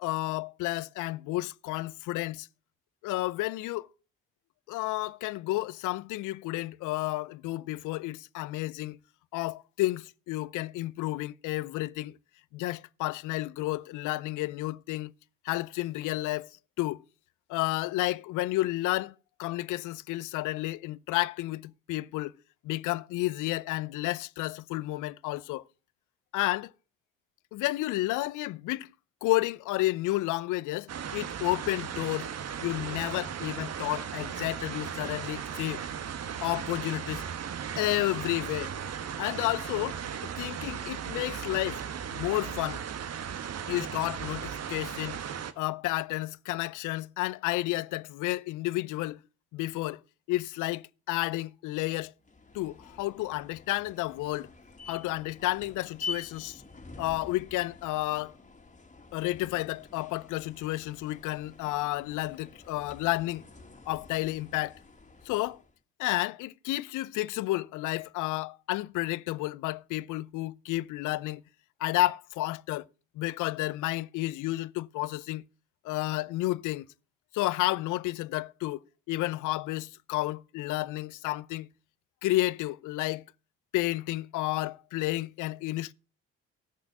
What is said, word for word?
uh, plus and boosts confidence uh, when you uh, can go something you couldn't uh, do before. It's amazing of things you can improving everything, just personal growth. Learning a new thing helps in real life too, uh, like when you learn communication skills, suddenly interacting with people become easier and less stressful moment also. And when you learn a bit coding or a new languages, it opens doors you never even thought existed. You suddenly see opportunities everywhere. And also thinking it makes life more fun. You start notification uh, patterns, connections, and ideas that were individual before. It's like adding layers to how to understand the world, how to understanding the situations. Uh, we can uh, rectify that uh, particular situation, so we can uh, learn the uh, learning of daily impact. So, and it keeps you flexible life, uh, unpredictable, but people who keep learning adapt faster because their mind is used to processing uh, new things. So I have noticed that too. Even hobbies count. Learning something creative like painting or playing an instrument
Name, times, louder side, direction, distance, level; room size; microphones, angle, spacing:
voice 1, 0.0-2.5 3.0-3.9 4.7-9.0 9.3-12.1 12.5-15.1 15.4-16.5 16.8-17.0 17.5-19.1 19.4-22.3 22.6-25.6 26.3-26.7 27.5-28.9 29.2-32.3 32.6-35.8 36.4-37.2 37.8-38.7 39.2-40.0 40.4-41.8 42.1-42.8 43.7-45.2 45.6-49.2 49.5-50.0 50.3-52.1 52.5-54.5 54.9-56.6 57.0-58.3 59.1-63.4 63.9-64.8 65.3-65.6 66.0-71.4 71.8-72.8 73.2-75.4 75.8-76.8 77.3-78.8 79.1-81.7 82.2-83.2 83.7-85.9, left 18 dB, 70° left, 0.6 m, -31 dB
sound 1, 30.9-45.5, right 8 dB, 50° right, 1.4 m, -37 dB
sound 2, 52.2-65.7, left 4 dB, 25° left, 2.1 m, -47 dB
14.5 x 6.3 x 6.1 m
supercardioid pair, 60°, 32 cm